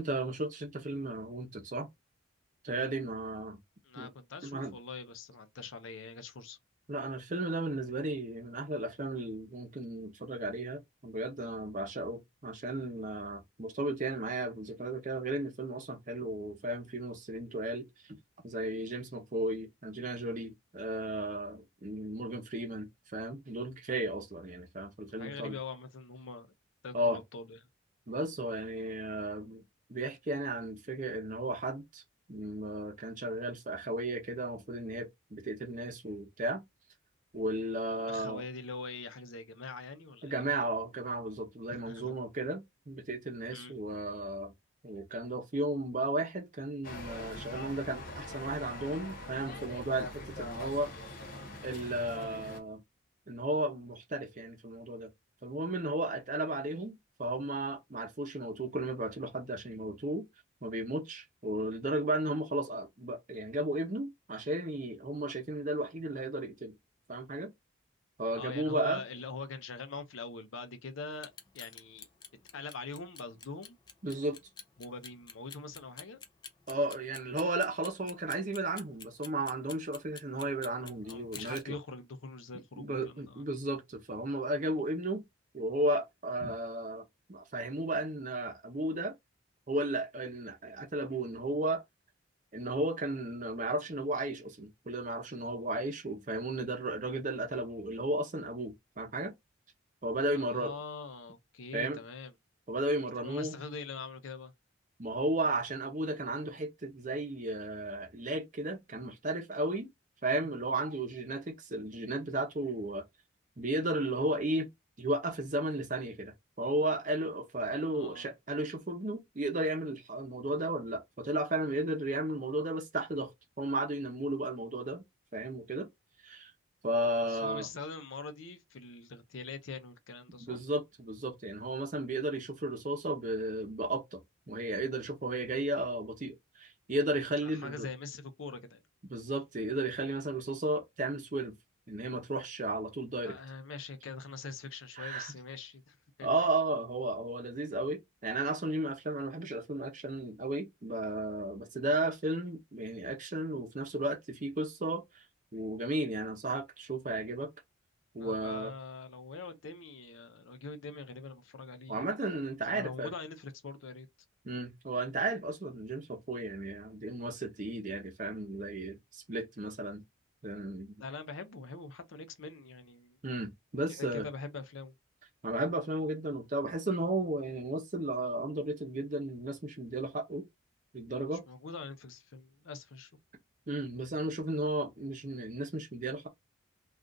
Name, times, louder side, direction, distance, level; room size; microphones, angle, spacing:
voice 1, 0.0-1.9 2.6-3.6 4.0-4.1 4.4-4.7 6.9-18.2 18.4-25.5 26.9-27.2 28.1-29.6 29.9-32.0 32.3-36.6 37.3-38.4 40.2-44.5 44.8-50.9 51.6-52.8 53.3-55.1 55.4-60.2 60.6-66.7 67.1-67.5 68.2-69.0 74.0-74.4 76.7-81.7 82.8-85.2 85.5-87.0 87.3-89.1 89.7-91.8 92.5-99.3 100.0-100.7 101.7-102.0 102.7-103.6 105.0-109.9 110.2-113.0 113.6-114.7 115.0-125.0 125.3-125.9 126.2-126.5 126.8-127.7 130.4-137.9 139.1-141.5 141.9-143.4 145.0-145.3 146.2-155.0 155.5-157.5 158.1-158.7 161.9-163.1 164.4-170.0 170.4-170.9 173.2-174.3 175.4-180.5 180.9-181.4 183.7-186.3, right 1 dB, 40° right, 0.7 m, -34 dB
voice 2, 3.8-6.6 25.2-26.5 26.8-27.6 38.1-40.5 41.9-42.2 43.5-43.7 68.4-72.1 72.5-73.8 74.8-76.2 81.0-83.5 86.4-86.5 100.3-102.3 103.2-104.5 117.9-118.3 127.3-130.6 137.4-138.8 143.2-146.3 158.2-162.1 162.6-164.1 171.0-173.2 174.0-174.9 181.3-183.1, left 4 dB, 80° left, 0.6 m, -43 dB
sound 1, 46.8-52.6, left 2 dB, 45° left, 0.7 m, -43 dB
Clock, 71.1-81.6, left 6 dB, 20° left, 0.3 m, -48 dB
2.4 x 2.3 x 3.7 m
head